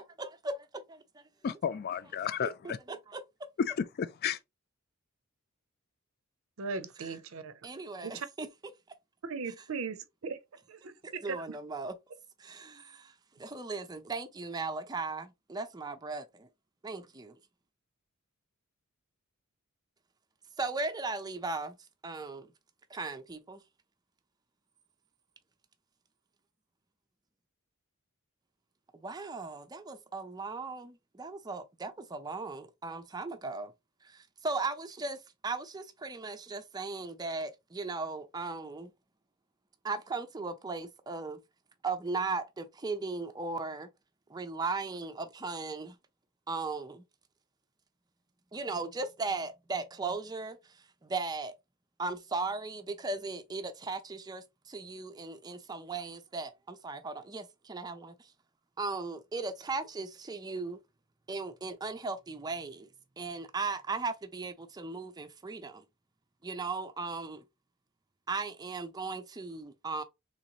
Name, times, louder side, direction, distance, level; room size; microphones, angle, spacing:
voice 1, 0.2-1.6 2.4-3.2 7.0-7.2 7.6-8.7 9.4-9.7 11.2-12.0 12.4-13.1 13.4-16.5 16.8-17.4 20.6-21.8 22.0-22.5 22.9-23.6 28.9-33.7 34.0-38.9 39.8-41.4 41.8-43.9 44.3-46.0 46.5-47.0 48.5-51.5 52.0-58.3 58.8-60.8 61.3-62.9 63.2-65.8 66.4-67.4 68.3-70.0, right 3 dB, 20° right, 0.5 m, -37 dB
voice 2, 1.4-2.8 3.6-4.4, left 7 dB, 45° left, 0.3 m, -32 dB
voice 3, 6.6-7.5 8.0-8.1 9.2-10.4 10.8-11.2, right 4 dB, 65° right, 0.6 m, -38 dB
3.9 x 3.1 x 3.0 m
head